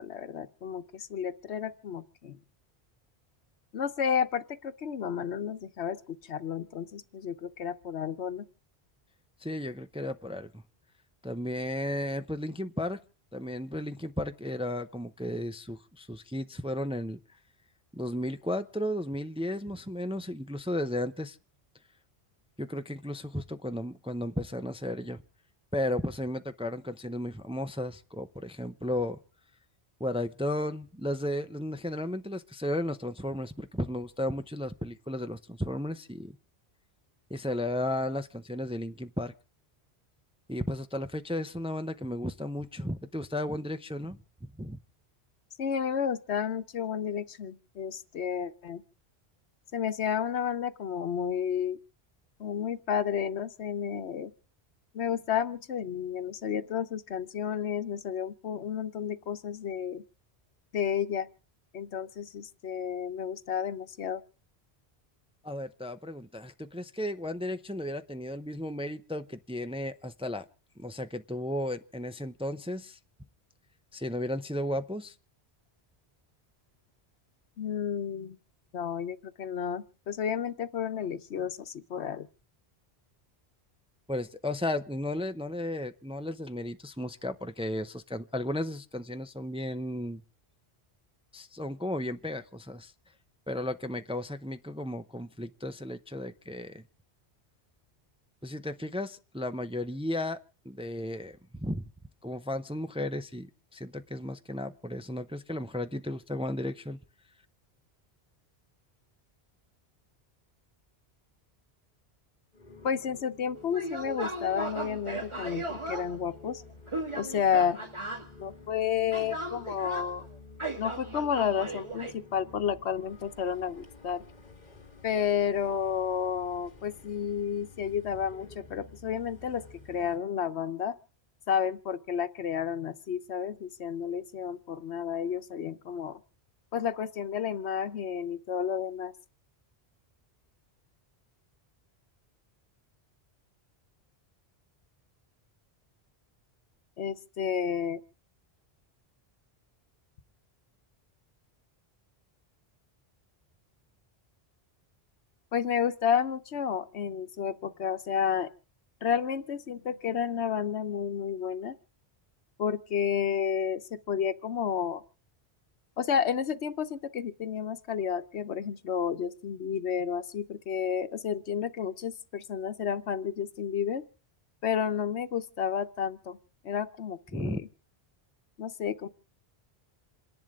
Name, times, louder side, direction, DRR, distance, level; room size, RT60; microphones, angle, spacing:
voice 1, 0.0-2.4 3.7-8.5 45.6-48.8 49.7-51.8 52.4-54.3 54.9-60.0 60.7-61.3 61.7-64.2 77.6-78.4 78.7-82.3 112.8-116.6 117.1-117.8 118.4-120.3 120.8-124.2 125.0-130.9 131.5-136.2 136.7-139.1 147.0-148.0 155.5-158.5 159.0-161.8 162.6-165.0 166.0-174.0 174.6-176.4 176.6-177.6 178.6-179.1, left 8 dB, 85° left, 11 dB, 1.2 m, -31 dB
voice 2, 9.4-10.5 11.2-13.0 13.3-17.2 17.9-21.4 22.6-25.2 25.7-29.2 30.0-36.4 37.3-39.3 40.5-44.8 65.4-70.5 70.8-73.0 73.9-75.1 84.1-90.2 91.3-92.9 93.5-96.8 98.4-100.4 100.6-101.8 102.2-107.0 177.3-177.6, left 1 dB, 5° right, 9 dB, 0.5 m, -34 dB
sound 1, 112.5-130.2, left 3 dB, 45° left, 1.8 m, -51 dB
sound 2, 113.7-118.3 119.1-120.2 120.6-122.1, right 1 dB, 25° right, 2.0 m, -37 dB
28.0 x 11.0 x 3.6 m, 0.38 s
omnidirectional pair, 1.1 m